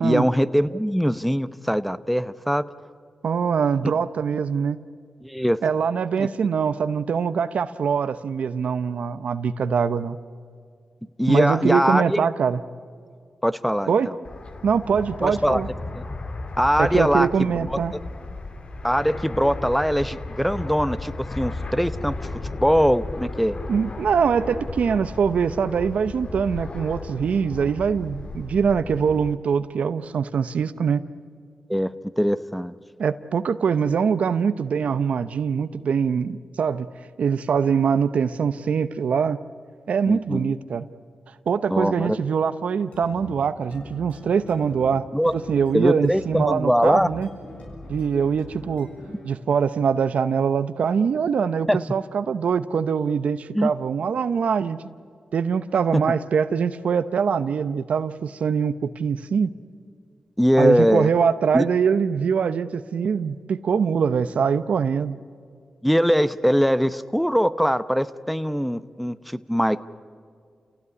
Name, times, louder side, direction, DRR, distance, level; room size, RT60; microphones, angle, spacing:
voice 1, 0.0-2.7 3.8-3.9 5.2-5.6 6.2-6.3 11.2-12.3 13.4-14.1 15.2-15.6 16.0-16.1 16.6-17.3 17.7-17.8 18.8-22.2 22.6-23.6 31.7-32.7 40.1-40.6 41.7-42.2 45.1-45.3 45.7-47.1 51.7-51.8 53.5-53.7 55.9-56.0 60.4-61.1 61.5-61.7 65.8-69.8, equal, ahead, 14 dB, 0.9 m, -21 dB
voice 2, 3.2-4.8 5.6-10.2 11.3-12.6 13.9-14.1 14.6-15.7 16.8-17.9 23.7-31.0 33.0-36.9 37.2-39.4 39.9-40.9 41.5-45.1 45.5-47.3 47.9-48.9 49.2-54.8 55.3-59.5 60.6-65.2, right 6 dB, 80° right, 13 dB, 0.8 m, -23 dB
Fixed-wing aircraft airplane, 14.2-29.4, left 2 dB, 50° left, 1.9 m, -35 dB
sound 1, 42.9-49.4, left 1 dB, 80° left, 7.5 m, -41 dB
28.5 x 17.0 x 9.8 m, 2.2 s
cardioid pair, 55°, 2 cm